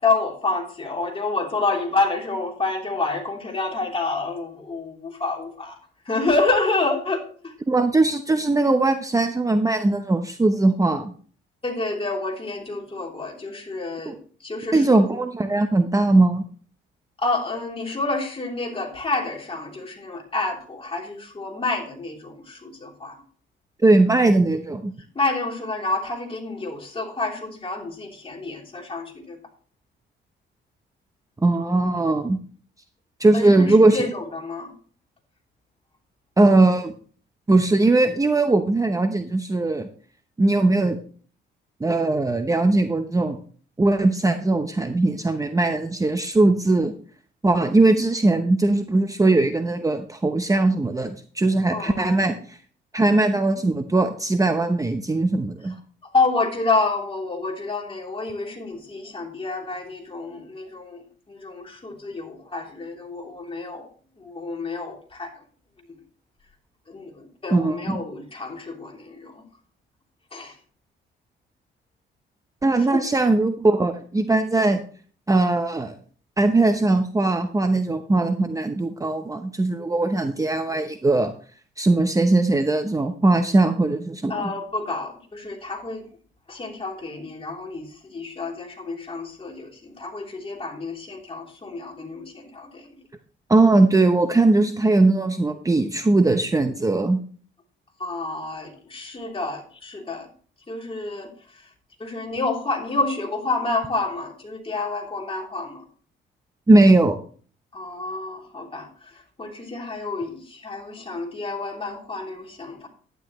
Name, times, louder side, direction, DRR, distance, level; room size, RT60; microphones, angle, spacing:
voice 1, 0.0-5.8 6.0-7.5 11.6-15.1 17.2-23.2 25.1-29.4 33.3-34.7 51.7-52.4 53.0-53.6 55.6-55.7 56.0-63.9 64.2-65.4 66.9-69.4 70.3-70.6 72.7-73.0 84.3-86.1 86.5-93.0 98.0-100.3 100.7-101.7 102.0-105.9 107.7-112.9, left 3 dB, 25° left, 0 dB, 3.3 m, -29 dB
voice 2, 7.7-11.1 14.1-14.2 14.7-16.4 23.8-24.9 31.4-32.4 33.2-34.0 36.4-36.9 37.5-39.9 40.4-41.0 41.8-43.4 43.8-46.9 47.4-52.4 52.9-55.7 67.5-68.0 72.6-74.8 75.3-76.0 76.4-81.3 81.8-84.5 93.5-97.2 106.7-107.2, right 2 dB, 15° right, 7 dB, 0.8 m, -20 dB
11.5 x 10.0 x 3.1 m, 0.43 s
cardioid pair, 90°, 20 cm